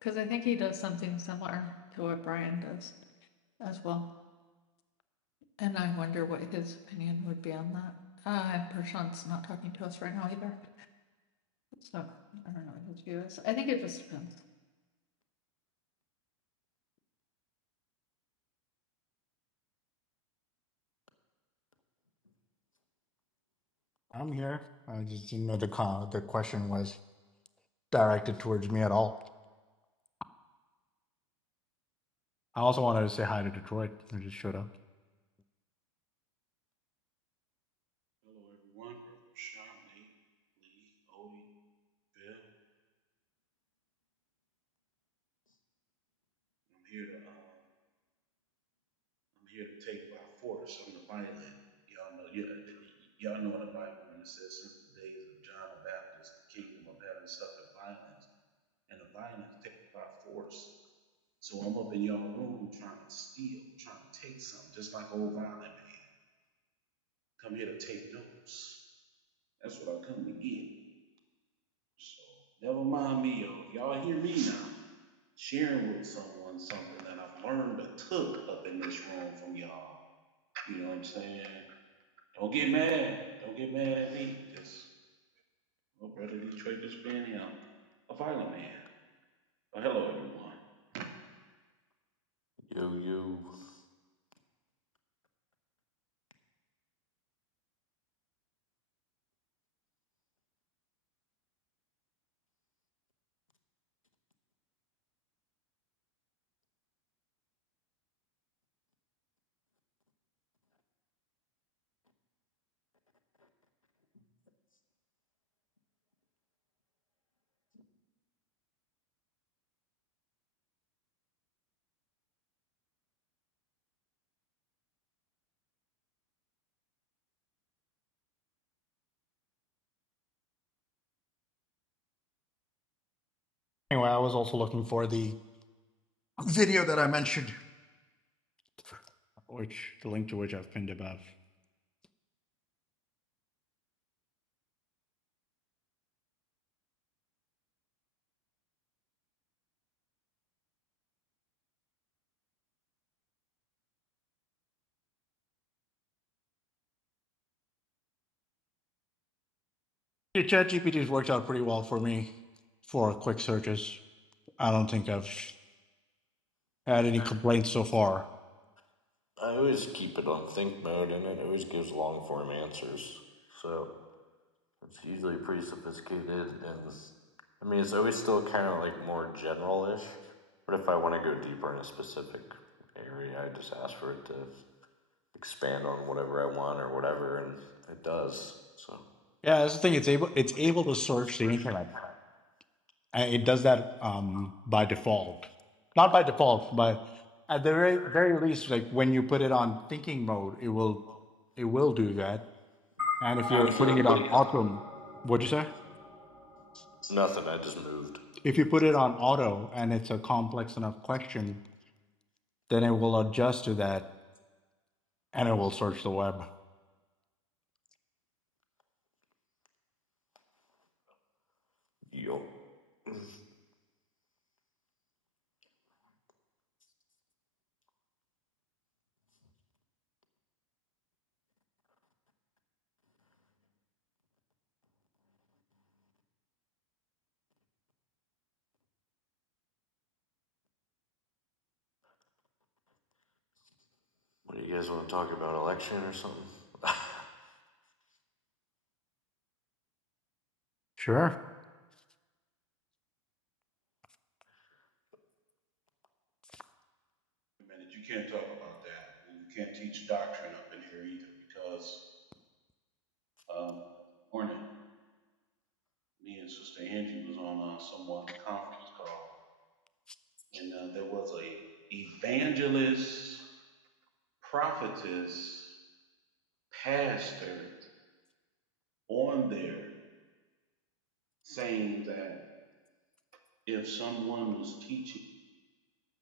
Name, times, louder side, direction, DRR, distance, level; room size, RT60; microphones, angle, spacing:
voice 1, 0.0-2.9 3.6-4.1 5.6-7.9 8.2-10.6 11.8-12.1 12.3-14.3, left 9 dB, 50° left, 11 dB, 0.9 m, -35 dB
voice 2, 24.1-27.0 27.9-29.1 32.5-34.7 133.9-135.4 136.4-137.6 138.9-139.0 139.5-141.2 160.3-162.3 162.9-164.0 164.6-165.5 166.9-168.3 189.4-191.9 193.1-195.3 196.0-197.0 197.5-201.0 201.6-202.4 203.2-204.8 205.2-205.7 206.7-206.8 208.4-211.6 212.7-214.0 215.3-216.5 251.0-251.4, left 2 dB, 5° left, 13 dB, 0.4 m, -28 dB
voice 3, 38.3-39.0 39.4-40.0 41.1-41.4 42.2-42.4 46.9-47.4 49.5-51.5 51.9-52.6 53.2-55.2 55.4-56.0 56.5-58.1 58.9-59.5 59.9-60.7 61.4-66.0 67.4-68.8 69.6-70.6 72.0-72.1 72.6-74.7 75.4-80.0 80.5-81.6 82.3-84.9 86.0-87.5 88.1-88.8 89.7-90.6 90.9-91.1 257.6-261.2 261.5-262.0 263.5-263.8 264.3-264.6 266.2-269.3 270.5-271.6 271.9-273.4 274.4-275.7 276.7-277.7 279.1-279.9 281.4-282.4 283.7-285.2, right 6 dB, 45° right, 5 dB, 1.6 m, -37 dB
voice 4, 92.7-93.7 167.2-167.4 169.4-173.2 173.5-173.9 174.9-177.1 177.6-180.3 180.7-182.6 182.9-184.5 185.4-189.0 191.1-192.1 194.3-194.5 197.8-198.2 201.1-201.2 203.5-204.4 207.0-208.1 222.1-222.4 223.1-223.4 244.5-247.3, left 3 dB, 90° left, 7 dB, 0.9 m, -33 dB
sound 1, 203.0-207.6, left 3 dB, 15° right, 3.3 m, -39 dB
12.0 x 7.2 x 6.2 m, 1.3 s
figure-of-eight pair, 90°, 17 cm